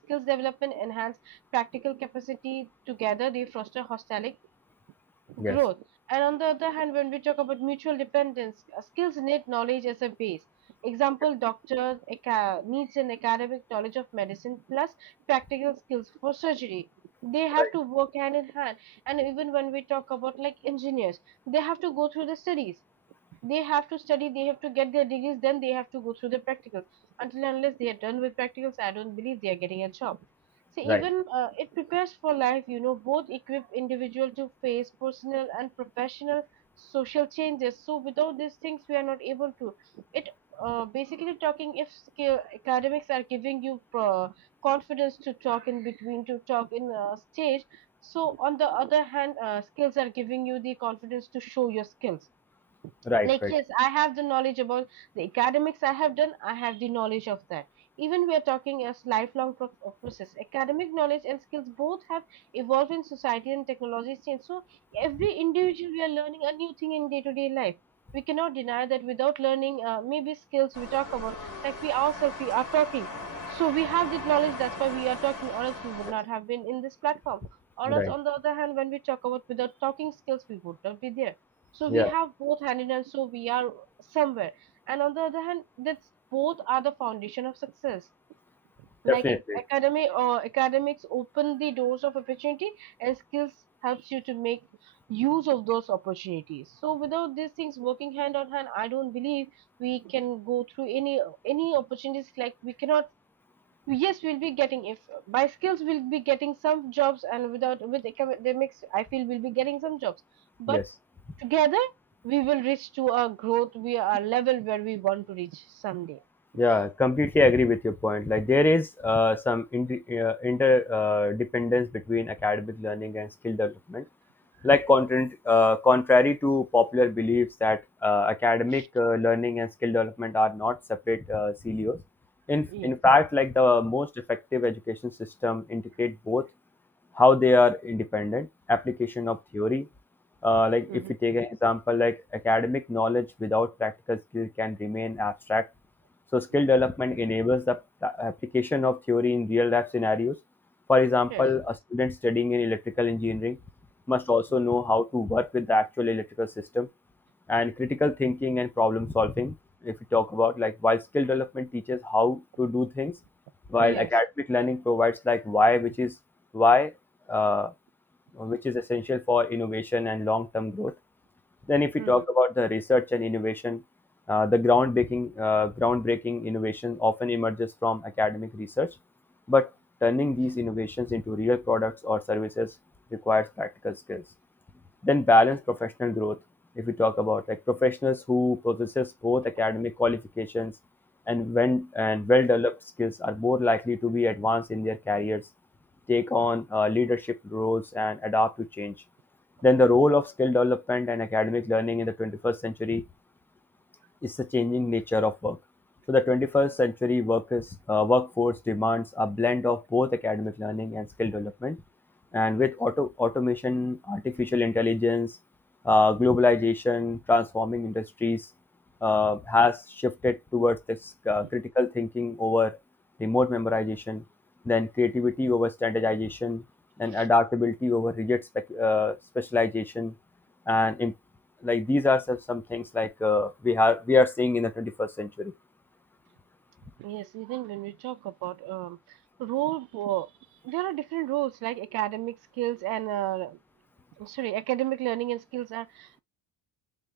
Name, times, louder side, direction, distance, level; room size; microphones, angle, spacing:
voice 1, 0.0-4.4 5.5-5.7 6.1-10.4 10.8-16.8 17.2-21.2 21.5-22.7 23.4-26.8 27.2-30.2 30.8-36.4 36.8-39.7 40.1-44.3 44.6-47.6 48.0-52.2 53.2-57.6 58.0-62.2 62.5-64.6 64.9-67.7 68.1-71.4 71.6-73.1 73.5-77.5 77.8-81.3 81.7-83.8 84.1-84.5 84.9-86.0 86.3-87.5 87.8-88.0 89.0-89.4 89.7-93.5 93.8-94.6 95.1-99.5 99.8-103.1 103.9-110.1 110.6-110.8 111.4-111.9 112.2-116.2 132.7-132.9 140.9-141.1 151.3-151.4 163.8-164.1 172.0-172.2 227.1-227.2 237.0-239.0 239.4-240.3 240.6-243.6 244.2-246.2, right 15 dB, 70° right, 0.5 m, -29 dB
voice 2, 53.1-53.5 77.9-78.1 81.9-82.1 89.1-89.6 110.7-110.8 116.5-124.0 124.6-132.0 132.5-135.1 135.4-136.5 137.1-139.9 140.4-145.7 146.3-150.4 150.9-153.6 154.1-156.9 157.5-159.5 159.8-163.1 163.7-166.1 166.5-166.9 167.3-167.7 168.3-170.9 171.7-173.8 174.3-178.9 179.5-179.7 180.0-182.7 183.3-184.2 185.0-186.4 186.8-190.7 191.3-195.4 196.1-198.9 199.6-203.0 204.2-205.6 206.1-211.8 212.3-215.4 215.8-218.5 219.0-222.8 223.2-224.2 224.7-226.6 227.0-228.4 228.7-230.1 230.7-231.1 231.6-235.5, left 2 dB, 5° left, 0.3 m, -25 dB
sound 1, 70.7-76.1, left 3 dB, 50° left, 1.9 m, -38 dB
3.5 x 2.6 x 3.1 m
cardioid pair, 150°, 39 cm